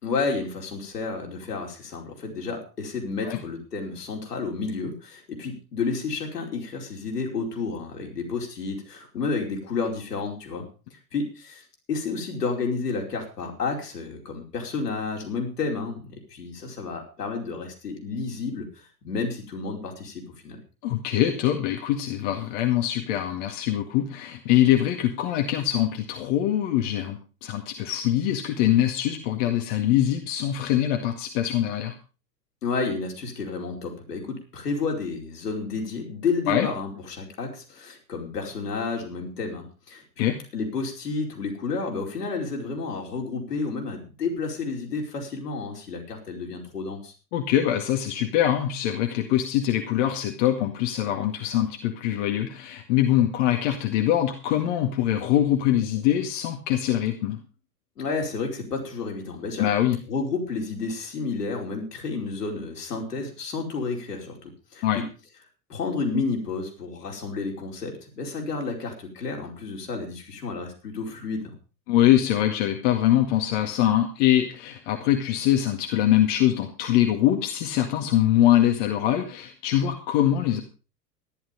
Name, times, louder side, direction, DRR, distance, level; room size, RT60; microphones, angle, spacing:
voice 1, 0.0-10.6 11.1-20.6 32.6-47.1 58.0-59.7 60.1-65.0 65.7-71.5, left 4 dB, 70° left, 1 dB, 5.0 m, -31 dB
voice 2, 20.8-32.0 36.5-36.7 40.2-40.3 47.3-57.4 59.6-60.0 64.8-65.0 71.9-80.6, left 12 dB, 45° left, 4 dB, 2.0 m, -23 dB
14.0 x 11.5 x 5.1 m, 0.35 s
figure-of-eight pair, 90°, 49 cm